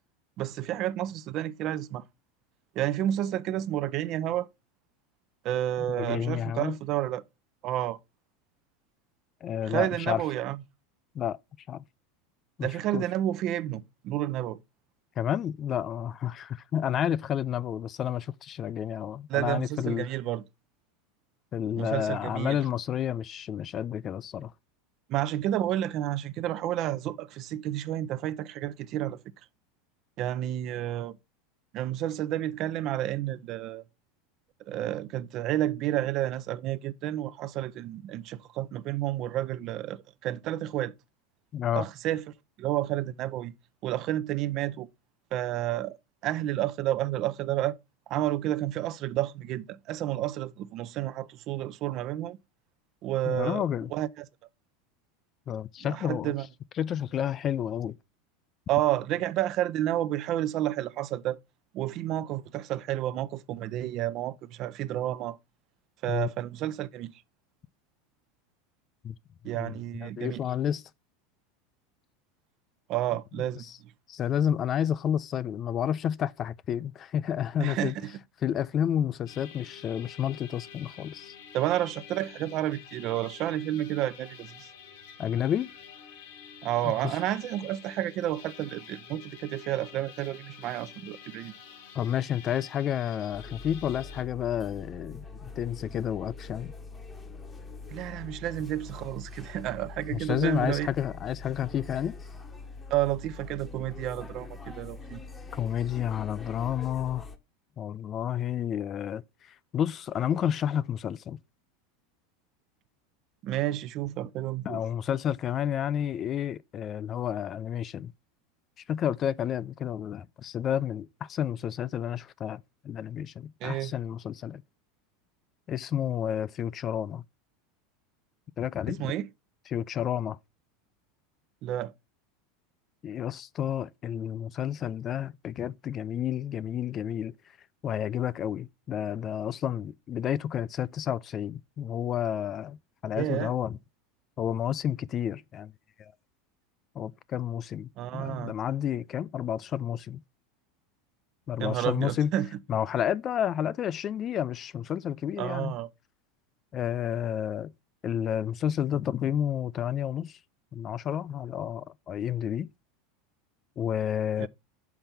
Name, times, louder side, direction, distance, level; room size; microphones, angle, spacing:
voice 1, 0.4-2.0 2.8-4.5 5.4-7.2 7.6-8.0 9.6-10.6 12.6-14.6 19.3-20.4 21.8-22.6 25.1-29.2 30.2-31.1 31.7-33.8 34.7-40.9 41.7-42.2 42.6-43.5 43.8-44.9 45.3-46.0 46.2-47.8 48.1-52.4 53.0-54.3 55.8-56.5 58.7-61.4 61.7-65.4 66.0-67.1 69.4-70.4 72.9-73.9 77.6-78.1 81.5-84.7 86.6-91.5 97.9-100.9 102.9-105.2 113.4-114.8 123.6-123.9 128.9-129.3 131.6-131.9 143.1-143.5 148.0-148.5 151.6-152.5 155.4-155.9 164.4-164.5, right 13 dB, 50° right, 0.5 m, -30 dB
voice 2, 6.0-6.8 9.4-10.2 11.1-11.4 11.7-11.8 12.6-13.0 15.2-20.1 21.5-24.5 41.5-41.9 53.3-53.9 55.5-56.3 56.8-58.0 66.1-66.3 69.0-69.2 69.5-69.8 70.0-70.8 74.1-77.9 78.4-81.3 85.2-85.7 86.8-87.1 91.9-96.7 100.1-102.1 105.5-107.3 107.8-109.2 109.7-111.4 114.7-118.1 118.9-124.6 125.7-127.2 128.6-129.1 129.7-130.4 133.0-137.3 137.8-142.8 143.0-143.7 144.4-145.7 146.0-146.1 147.0-150.2 151.5-152.3 152.7-155.7 156.7-157.7 158.0-160.4 160.7-162.7 163.8-164.5, left 9 dB, 35° left, 0.3 m, -30 dB
sound 1, 79.3-94.2, left 8 dB, 75° left, 1.7 m, -49 dB
sound 2, 93.3-107.4, left 4 dB, 20° left, 0.9 m, -44 dB
5.9 x 4.4 x 5.2 m
supercardioid pair, 110°, 0 cm